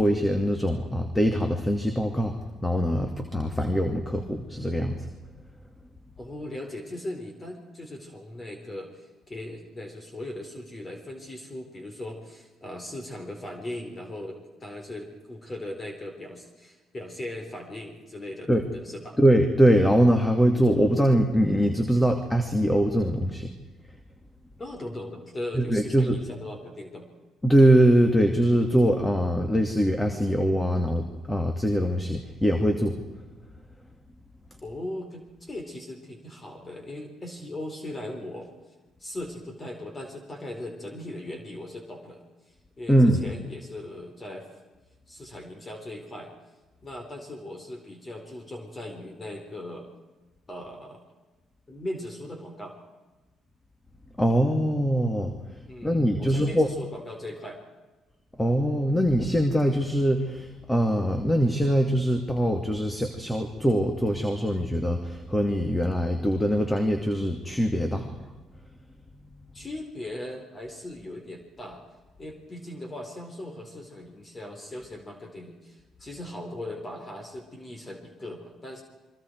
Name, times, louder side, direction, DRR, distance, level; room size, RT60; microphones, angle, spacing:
voice 1, 0.0-2.3 2.6-5.0 18.5-18.6 19.2-23.5 25.5-26.2 27.4-33.0 42.9-43.2 54.2-55.3 55.8-56.7 58.4-68.2, equal, 10° left, 5 dB, 2.5 m, -23 dB
voice 2, 6.2-19.2 24.6-27.1 34.6-38.5 39.0-42.2 42.8-44.5 45.1-46.3 46.8-49.9 50.5-51.0 51.7-52.8 55.7-57.6 69.5-71.8 72.2-78.8, left 1 dB, 25° left, 3 dB, 4.4 m, -39 dB
29.5 x 23.5 x 4.7 m, 1.2 s
cardioid pair, 85°, 0 cm